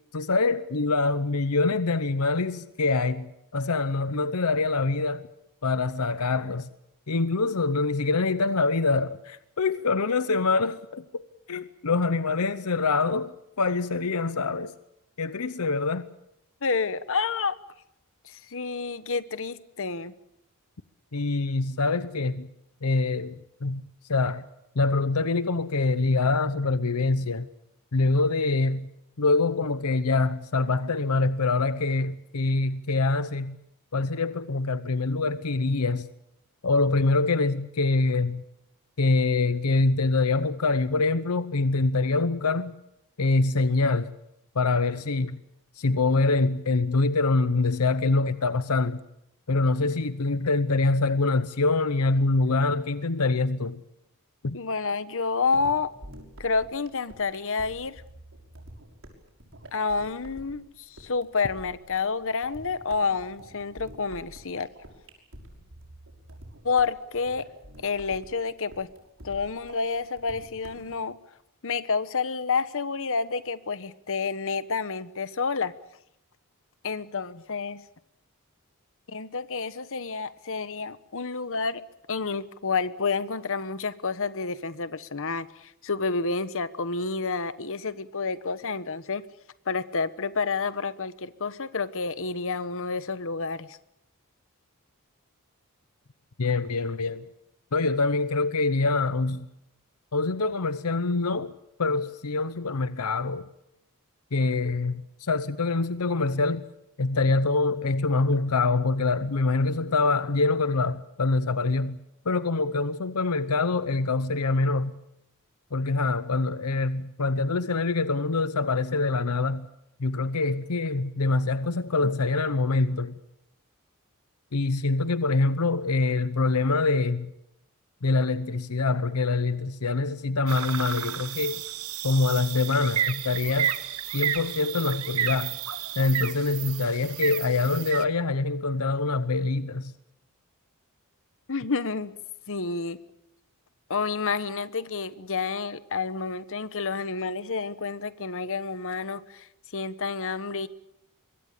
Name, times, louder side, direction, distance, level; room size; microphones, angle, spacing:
voice 1, 0.1-5.3 5.6-6.7 7.1-11.2 11.5-14.7 15.2-16.1 21.1-22.5 22.8-23.8 24.1-24.4 24.8-27.5 27.9-28.9 29.2-33.6 33.9-36.1 36.6-38.4 39.0-42.8 43.2-44.1 44.5-45.4 45.8-49.0 49.5-53.8 54.4-54.6 96.4-97.3 97.7-99.5 100.1-101.5 101.8-103.5 104.3-106.7 107.0-115.0 115.7-119.7 120.0-123.2 124.5-127.3 128.0-131.6 132.0-133.8 134.1-135.6 136.0-139.9, left 3 dB, 85° left, 0.9 m, -25 dB
voice 2, 16.6-17.6 18.2-20.1 54.5-55.9 56.4-58.0 59.7-64.7 66.6-67.5 67.8-68.9 69.2-71.2 71.6-75.7 76.8-77.8 79.1-81.8 82.1-89.3 89.7-93.8 141.5-142.1 142.5-143.0 143.9-149.5 149.7-150.7, left 4 dB, 65° left, 1.2 m, -29 dB
sound 1, 55.5-71.0, right 1 dB, 60° right, 5.8 m, -47 dB
sound 2, 130.5-138.0, right 10 dB, 80° right, 1.4 m, -31 dB
25.5 x 23.0 x 6.8 m
head